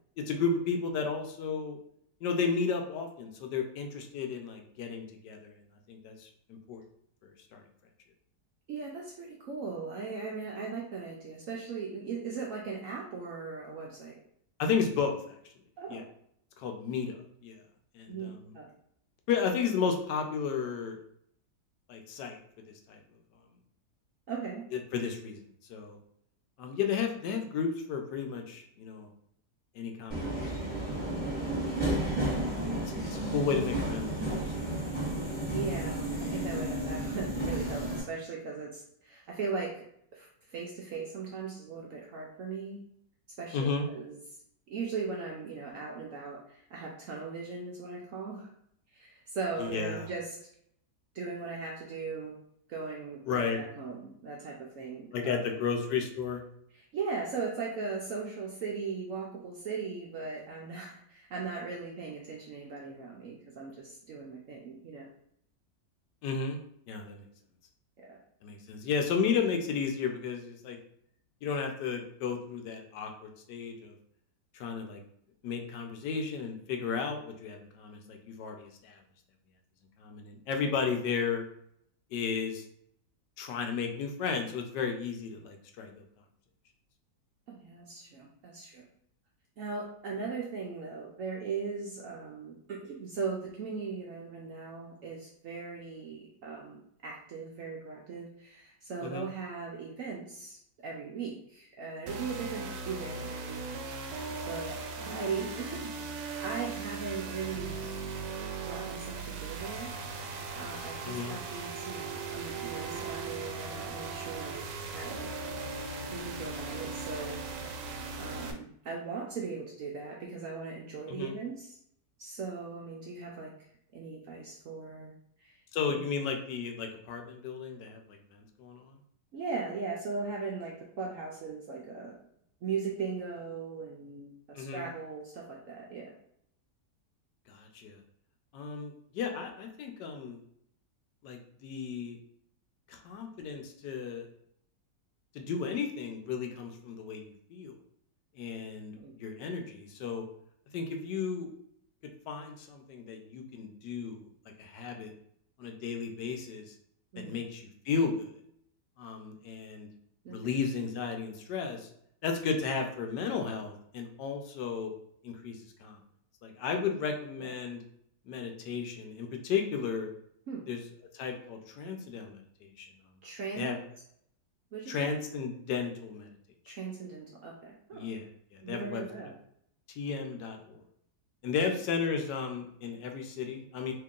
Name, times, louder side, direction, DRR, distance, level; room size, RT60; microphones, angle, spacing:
voice 1, 0.2-1.8 2.2-5.5 5.9-6.8 7.2-7.6 14.6-15.4 15.9-16.0 16.6-17.6 17.9-18.5 19.3-21.0 21.9-22.4 22.7-23.0 24.7-25.4 25.7-26.0 26.6-29.1 29.7-31.0 31.4-31.6 32.4-34.8 43.5-43.9 49.6-50.1 53.3-53.6 55.1-56.4 66.2-66.6 66.9-67.2 68.4-70.8 71.4-74.0 74.5-75.0 75.4-79.0 80.0-81.4 82.1-82.6 83.4-86.0 99.0-99.3 111.0-111.4 121.1-121.3 125.7-128.9 134.5-134.9 137.5-138.0 138.5-140.4 141.2-142.2 142.9-144.2 145.3-147.7 148.4-150.2 150.7-151.5 152.3-154.3 154.6-155.1 155.6-156.7 157.2-158.3 159.0-159.9 160.3-161.9 162.2-164.9 165.2-166.0 166.4-167.8 168.3-170.1 170.7-170.8 171.1-172.9 173.6-173.8 174.9-176.3 176.7-176.8 177.9-178.2 178.5-179.3 180.0-180.8 181.4-183.9, left 6 dB, 80° left, 4 dB, 1.2 m, -34 dB
voice 2, 8.7-14.2 15.8-16.1 18.1-18.7 24.3-24.6 32.6-32.7 35.5-39.8 40.1-42.8 43.4-44.2 44.7-48.5 48.9-50.4 51.1-52.4 52.7-55.4 56.7-65.1 68.0-68.2 87.5-88.8 89.6-104.1 104.5-105.9 106.4-107.9 108.7-110.0 110.2-115.4 116.1-121.8 122.2-123.5 123.9-125.1 125.4-125.6 125.9-126.0 129.3-132.2 132.6-136.1 149.0-149.1 157.1-157.4 160.2-160.5 167.4-167.5 170.5-170.7 173.2-173.7 174.7-175.1 176.7-178.1 178.6-179.3 181.7-181.8, right 5 dB, 70° right, -2 dB, 0.8 m, -39 dB
Subway metro underground, 30.1-38.0, right 1 dB, 5° right, 1.2 m, -32 dB
sound 1, 102.1-118.5, right 4 dB, 85° right, 1.2 m, -38 dB
2.9 x 2.8 x 3.6 m, 0.70 s
omnidirectional pair, 1.9 m